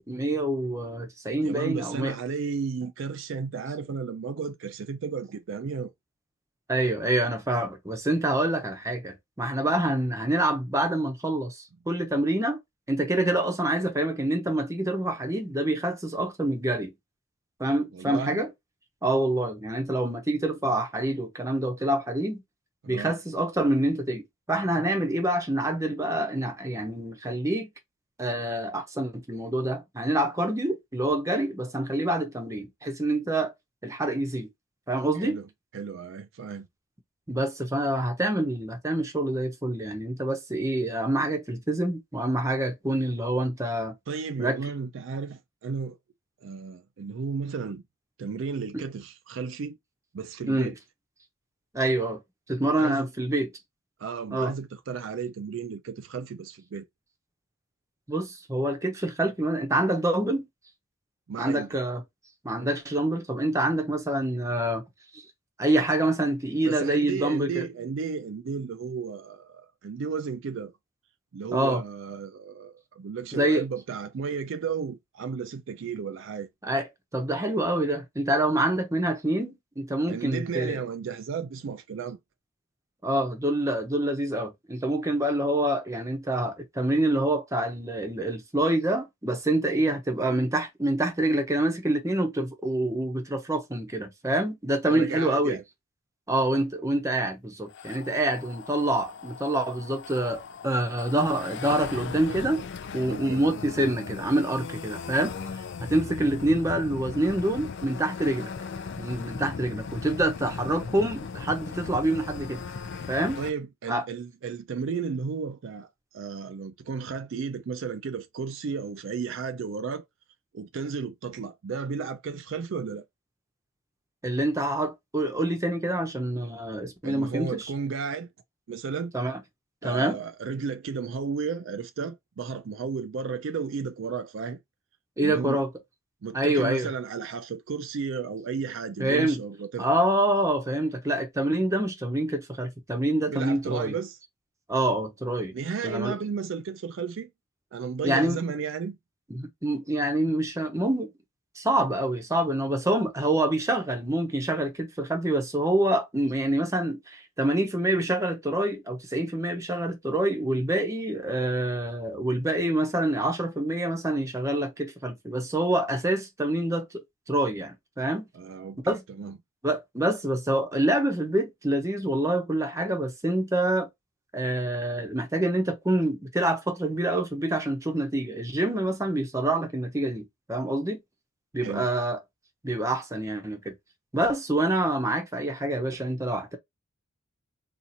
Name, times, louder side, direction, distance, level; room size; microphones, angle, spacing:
voice 1, 0.1-2.1 6.7-12.6 12.9-16.9 17.6-18.5 19.0-22.4 22.9-27.7 28.2-33.5 33.8-34.5 34.9-35.4 37.3-43.9 44.4-44.6 50.5-50.7 51.7-52.2 52.5-53.5 54.3-54.5 58.1-60.5 61.4-62.0 62.4-64.8 65.1-65.3 65.6-67.6 71.5-71.8 73.3-73.7 76.6-76.9 77.1-80.8 83.0-95.6 96.3-102.6 102.9-105.3 105.8-108.5 109.0-112.6 113.1-113.4 113.9-114.0 124.2-127.7 129.1-129.4 129.8-130.2 135.2-135.7 136.3-136.9 139.0-139.4 139.8-143.9 144.7-145.5 145.8-146.2 148.0-148.4 149.3-151.1 151.5-168.3 168.8-169.0 169.6-173.9 174.3-181.0 181.5-182.2 182.6-183.7 184.1-186.6, right 1 dB, 15° right, 0.7 m, -26 dB
voice 2, 1.4-5.9 13.2-13.3 17.9-18.4 22.8-23.2 35.1-35.5 35.7-36.7 44.1-46.0 46.4-47.8 48.2-49.8 50.1-50.7 52.8-53.1 54.0-56.9 61.3-61.7 66.6-70.7 71.3-76.5 80.1-82.2 94.9-95.6 103.1-103.4 113.4-115.9 116.1-120.0 120.5-123.0 127.0-128.3 128.7-129.1 129.8-134.6 135.2-135.6 136.2-139.9 143.3-144.2 145.5-147.3 147.7-149.0 168.3-169.4 181.6-181.9, right 5 dB, 60° right, 0.4 m, -33 dB
sound 1, 97.7-113.5, left 5 dB, 55° left, 0.4 m, -38 dB
2.8 x 2.4 x 4.0 m
head